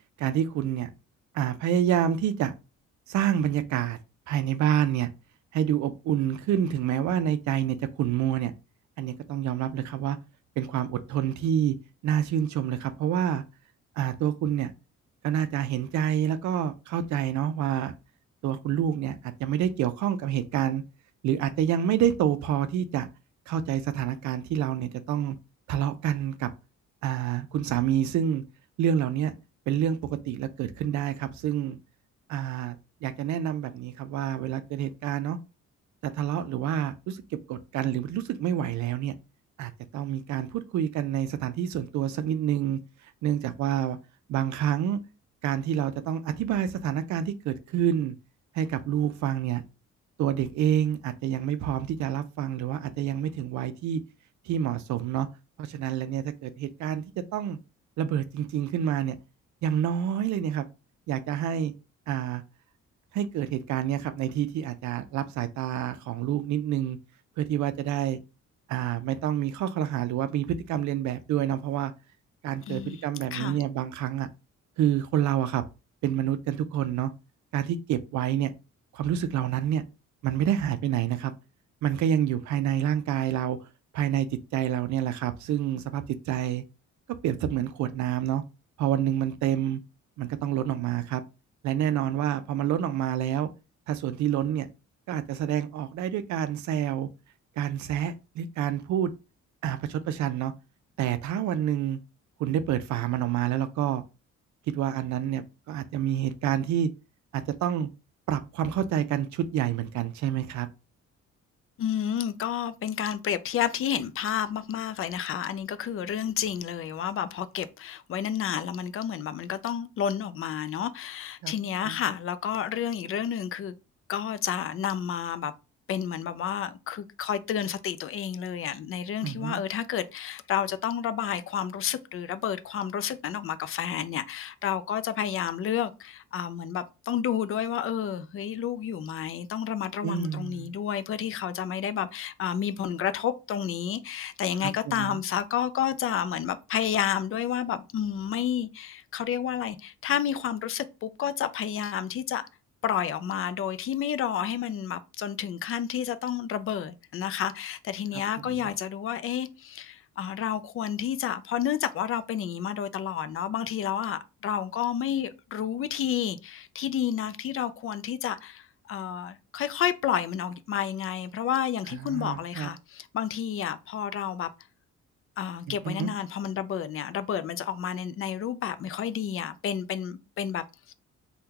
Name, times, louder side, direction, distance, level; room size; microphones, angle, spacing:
voice 1, 0.2-0.9 1.3-2.5 3.1-4.0 4.3-5.1 5.5-8.5 9.0-10.2 10.6-11.8 12.0-13.4 14.0-14.7 15.2-17.9 18.4-20.8 21.2-23.1 23.5-25.4 25.7-26.5 27.0-28.4 28.8-29.3 29.7-31.8 32.3-35.4 36.0-37.2 37.5-39.1 39.6-42.8 43.2-44.0 44.3-45.0 45.4-48.1 48.5-49.6 50.2-54.0 54.5-55.3 55.6-57.6 58.0-59.2 59.6-60.7 61.1-61.7 62.1-62.4 63.1-67.0 67.4-68.2 68.7-71.9 72.4-74.3 74.8-75.6 76.0-77.1 77.5-78.5 78.9-79.8 80.2-81.3 81.8-83.6 83.9-86.6 87.2-88.4 88.8-89.8 90.2-91.2 91.6-93.5 93.9-94.7 95.1-97.1 97.6-99.1 99.6-100.5 101.0-102.0 102.4-104.0 104.7-106.9 107.3-107.9 108.3-110.7 121.4-121.5 121.8-122.0 129.2-129.6 140.0-140.7 144.6-145.2 158.4-158.7 171.9-172.7 175.7-176.1, right 10 dB, 70° right, 0.4 m, -28 dB
voice 2, 72.7-73.0 73.3-73.6 111.8-123.8 124.1-125.5 125.9-152.4 152.8-174.5 175.4-180.9, left 9 dB, 45° left, 0.4 m, -30 dB
3.6 x 2.2 x 2.8 m
cardioid pair, 90°, 30 cm